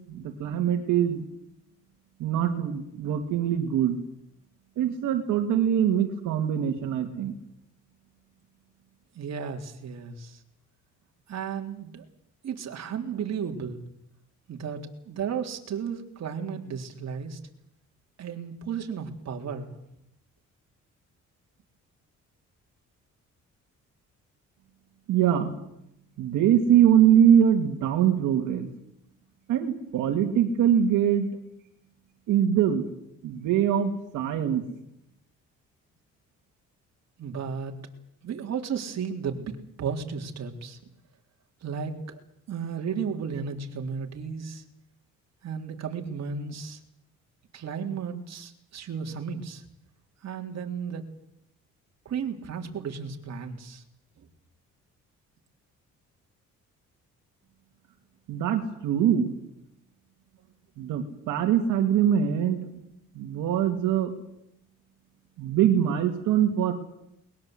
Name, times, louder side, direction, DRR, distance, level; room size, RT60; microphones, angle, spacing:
voice 1, 0.1-1.2 2.2-4.0 4.8-7.3 25.1-25.5 26.2-28.7 29.5-31.3 32.3-32.8 33.2-34.6 58.3-59.3 60.8-62.6 63.1-64.1 65.4-66.7, right 9 dB, 90° right, 4 dB, 2.6 m, -23 dB
voice 2, 9.2-10.4 11.3-12.0 12.4-13.8 14.5-17.4 18.2-19.7 37.2-37.7 38.2-39.5 39.8-40.8 41.6-42.2 42.5-44.6 45.4-46.8 47.5-49.6 50.2-51.0 52.1-53.8, right 6 dB, 60° right, 3 dB, 3.6 m, -34 dB
21.5 x 21.0 x 8.0 m, 0.79 s
cardioid pair, 90°, 30 cm